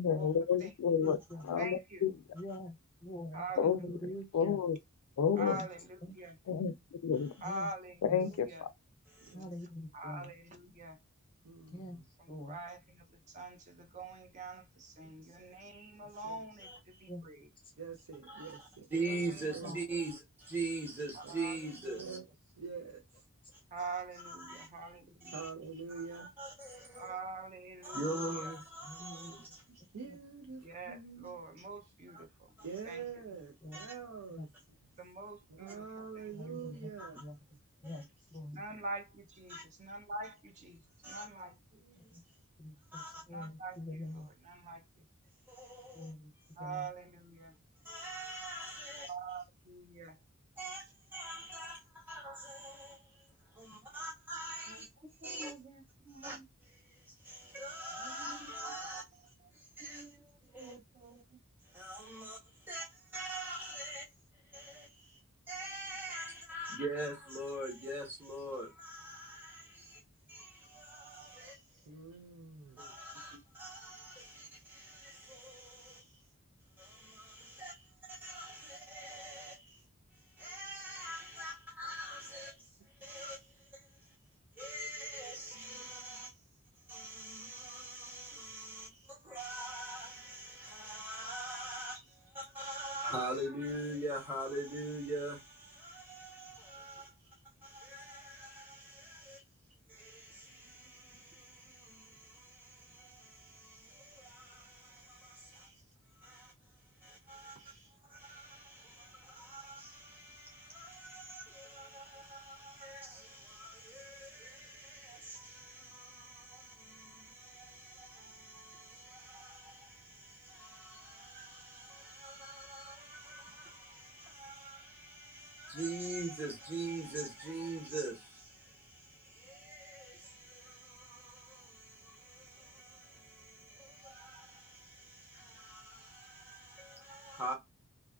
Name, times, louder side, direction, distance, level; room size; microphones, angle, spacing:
voice 1, 0.0-2.2 3.6-4.8 5.2-5.6 6.5-6.8 7.0-7.3 8.0-8.7, left 7 dB, 90° left, 0.3 m, -31 dB
voice 2, 1.0-1.4 2.3-2.8 3.0-4.6 5.4-5.7 6.0-6.2 7.4-7.7 8.1-8.3 9.3-10.3 11.7-12.0 12.3-12.6 17.1-17.3 19.6-19.8 33.6-33.8 34.3-34.5 36.4-36.9 37.2-37.3 37.8-38.0 38.3-38.6 42.6-44.3 45.9-46.3 46.6-46.9, left 1 dB, 25° left, 0.6 m, -44 dB
voice 3, 1.6-2.0 3.3-3.6 5.4-5.8 6.2-6.4 7.4-8.6 9.9-11.0 12.2-13.0 13.3-16.7 17.0-17.5 19.1-19.2 19.6-19.8 21.1-21.6 23.7-25.3 27.0-28.0 30.6-32.3 32.9-33.0 35.0-35.8 38.5-40.8 41.1-41.5 43.3-44.8 46.6-47.5 48.9-50.2 54.7-54.8 55.2-56.4 58.0-58.4 59.9-61.2, right 3 dB, 35° right, 0.4 m, -45 dB
voice 4, 9.2-9.6 11.4-12.1 15.2-15.4 16.0-16.6 16.9-17.1 17.8-18.9 19.5-19.8 21.2-21.4 22.0-22.3 22.5-23.2 24.1-24.2 24.6-24.9 25.3-27.0 29.7-31.9 32.6-34.8 35.5-37.2 41.7-42.4 49.3-49.4 52.9-53.3 64.8-65.2 66.7-66.8 71.4-72.9 75.8-76.3 77.6-77.9 79.4-79.9 81.4-81.7 82.4-82.7 83.2-83.7 86.2-86.4 88.7-89.2 91.8-92.1 97.2-97.4 99.3-99.4 105.5-105.9 107.5-107.9, right 5 dB, 90° right, 0.5 m, -49 dB
voice 5, 18.3-22.2 24.2-24.7 25.2-25.4 25.9-27.1 27.8-29.6 32.1-32.2 33.7-33.9 35.7-35.8 37.0-37.1 37.8-38.1 39.5-39.6 41.0-41.3 42.9-43.2 45.5-46.1 47.8-49.1 50.6-53.0 53.6-54.9 55.2-55.5 56.2-56.4 57.2-59.0 59.8-60.1 60.5-60.8 61.1-61.2 61.7-62.4 62.7-64.0 64.5-64.9 65.5-70.0 70.3-71.6 72.8-76.0 76.8-77.7 78.0-79.6 80.4-82.5 83.0-83.4 83.7-83.8 84.6-86.3 86.9-92.0 92.3-97.1 97.6-99.4 99.9-105.7 106.2-106.5 107.0-107.6 108.1-137.5, right 2 dB, 10° right, 0.8 m, -44 dB
2.5 x 2.3 x 2.3 m
head